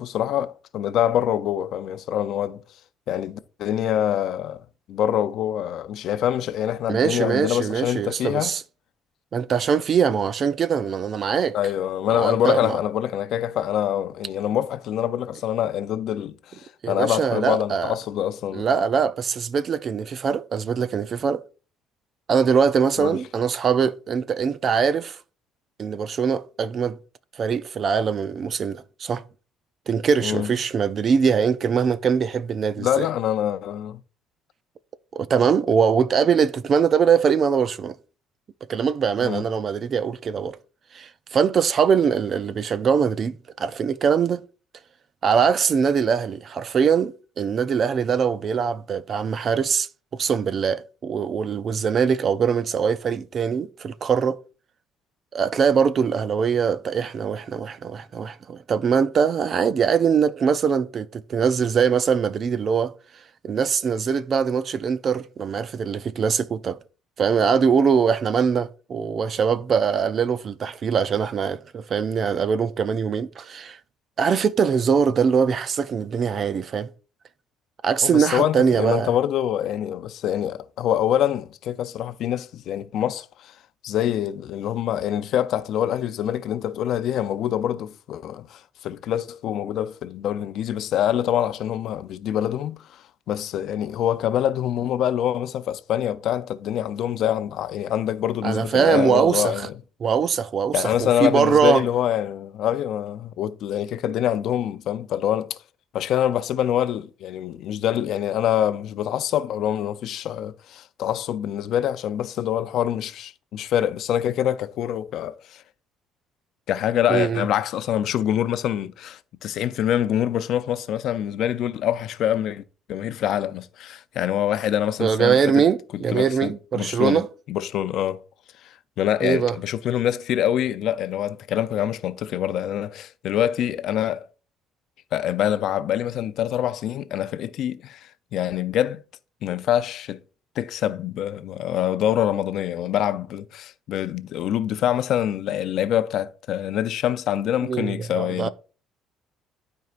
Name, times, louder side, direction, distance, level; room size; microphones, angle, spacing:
voice 1, 0.0-2.6 3.1-4.6 4.9-8.5 11.5-18.6 23.0-23.2 30.2-30.5 32.8-34.0 39.2-39.4 78.0-83.5 83.8-99.7 100.7-105.6 105.9-115.6 116.7-122.6 122.9-125.4 126.1-127.2 127.5-128.2 128.6-134.2 135.1-139.0 139.4-140.2 140.6-148.5, left 10 dB, 60° left, 0.5 m, -25 dB
voice 2, 6.9-8.6 9.3-11.6 12.1-12.8 16.8-17.9 18.5-21.4 22.3-25.2 25.8-27.0 27.4-29.2 29.9-33.1 35.2-38.0 38.7-40.6 40.9-44.4 45.2-54.4 55.3-62.9 63.4-66.8 67.2-73.8 74.2-76.9 77.8-79.1 98.4-99.7 100.0-101.8 117.1-117.4 125.0-127.3 129.2-129.6 147.6-148.5, right 6 dB, 35° right, 0.4 m, -22 dB
12.5 x 4.6 x 2.5 m
cardioid pair, 155°, 0 cm